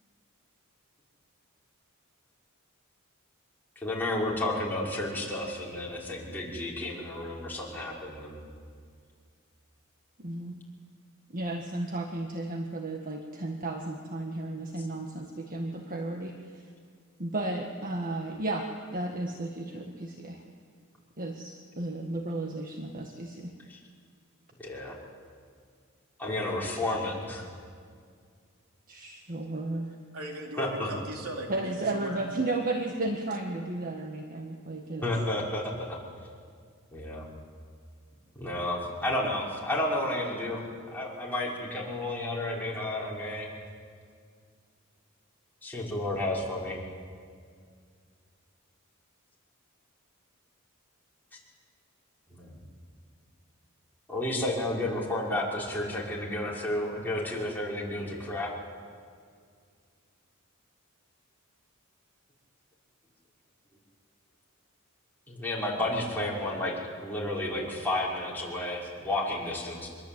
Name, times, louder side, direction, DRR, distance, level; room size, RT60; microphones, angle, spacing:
voice 1, 3.8-8.4 14.8-14.9 16.4-16.6 19.8-19.9 23.7-23.8 24.6-25.0 26.2-27.5 30.6-30.9 35.0-36.0 36.9-37.3 38.3-43.5 45.6-46.8 52.3-52.6 54.1-58.5 65.3-66.7 67.0-69.9, left 1 dB, 10° left, -5 dB, 5.9 m, -32 dB
voice 2, 10.2-10.6 11.3-16.3 17.2-18.6 18.9-20.4 21.2-23.5 28.9-29.9 31.5-35.0, right 2 dB, 40° right, 3 dB, 1.7 m, -33 dB
voice 3, 30.1-32.2, right 1 dB, 85° right, 1 dB, 3.8 m, -38 dB
25.5 x 22.0 x 9.0 m, 2.1 s
head